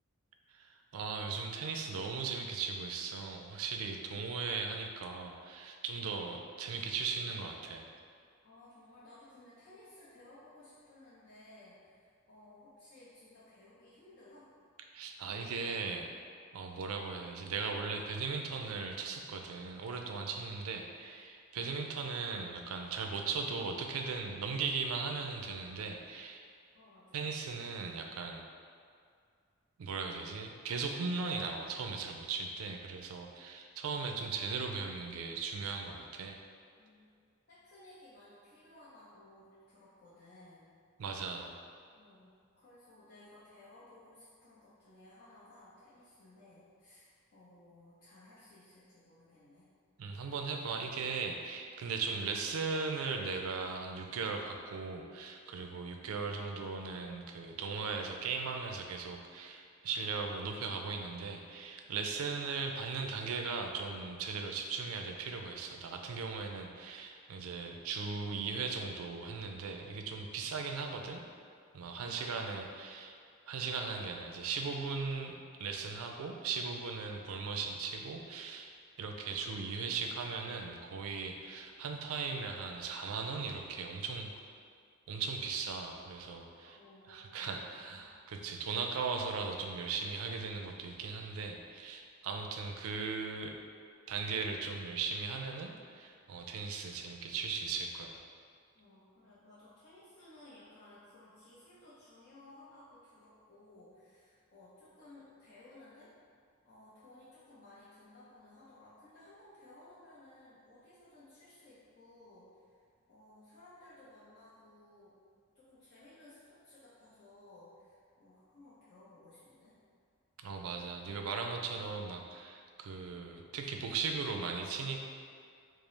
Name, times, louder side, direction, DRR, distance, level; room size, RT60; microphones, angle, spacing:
voice 1, 0.5-7.9 14.9-16.1 16.5-26.5 27.1-28.4 29.8-36.4 41.0-41.5 50.0-71.2 71.7-73.2 73.5-84.6 85.1-86.8 87.1-93.6 94.1-98.2 120.4-125.0, right 5 dB, 85° right, 3 dB, 0.4 m, -38 dB
voice 2, 8.4-14.5 20.2-20.5 26.7-27.2 36.8-37.0 37.5-40.7 41.9-49.7 72.0-72.3 86.6-88.1 98.7-106.1 106.6-112.8 113.1-115.2 115.5-119.7, left 1 dB, 50° left, -12 dB, 0.7 m, -58 dB
4.9 x 2.0 x 3.2 m, 2.2 s
head